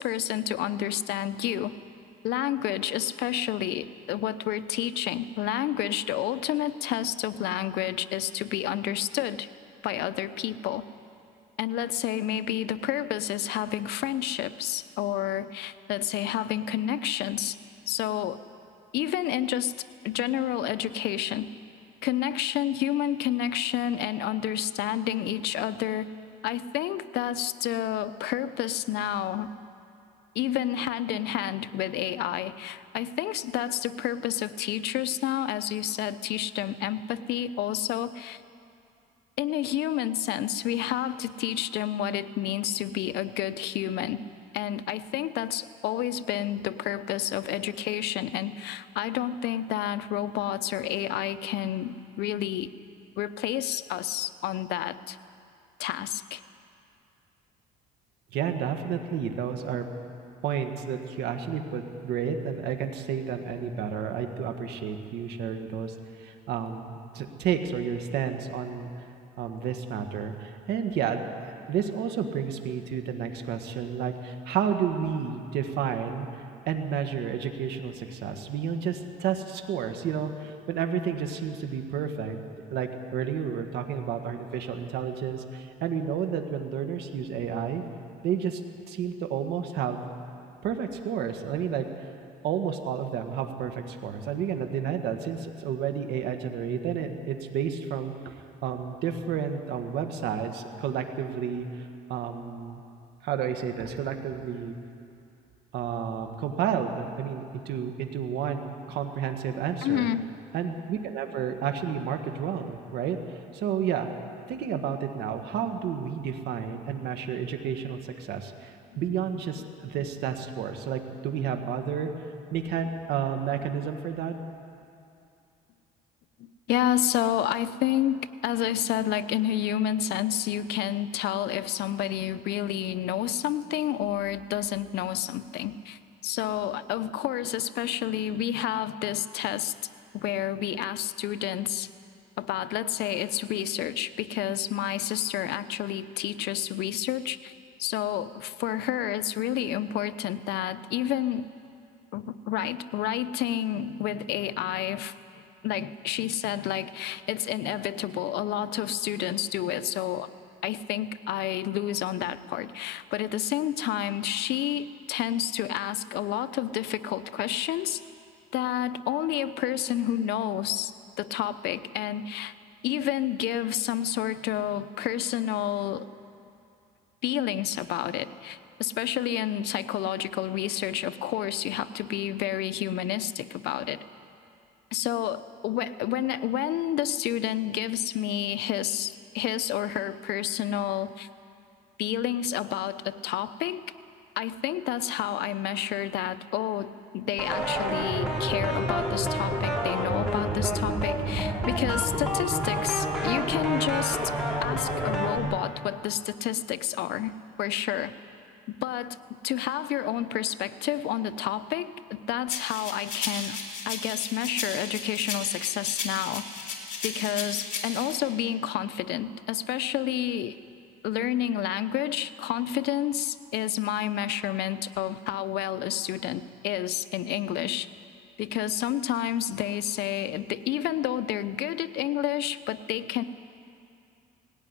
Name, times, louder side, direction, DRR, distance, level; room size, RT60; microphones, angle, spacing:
voice 1, 0.0-1.7 2.2-9.5 9.8-10.8 11.6-17.6 17.9-18.4 18.9-19.7 20.0-21.5 22.0-26.1 26.4-29.5 30.3-38.4 39.4-44.2 44.5-52.7 53.2-55.2 55.8-56.4 109.8-110.3 118.9-119.0 126.4-139.7 140.1-141.9 142.4-147.5 147.8-151.5 152.1-160.3 160.6-168.0 168.5-172.5 172.8-176.1 177.2-184.0 184.9-191.3 192.0-193.8 194.4-204.3 204.6-208.1 208.8-209.2 209.4-213.6 213.9-216.4 217.0-220.5 221.0-227.9 228.4-233.2, left 12 dB, 75° left, 14 dB, 0.8 m, -29 dB
voice 2, 58.3-59.9 60.4-69.1 69.4-82.4 82.7-87.8 88.2-88.6 88.9-90.1 90.6-92.1 92.4-98.3 98.6-102.8 103.2-104.8 105.7-110.1 110.5-114.1 114.5-122.1 122.5-124.4, right 8 dB, 80° right, 6 dB, 1.8 m, -31 dB
sound 1, 197.4-205.4, right 1 dB, ahead, 5.8 m, -29 dB
sound 2, 212.5-218.1, left 5 dB, 50° left, 3.9 m, -35 dB
19.0 x 17.5 x 9.8 m, 2.5 s
cardioid pair, 110°, 17 cm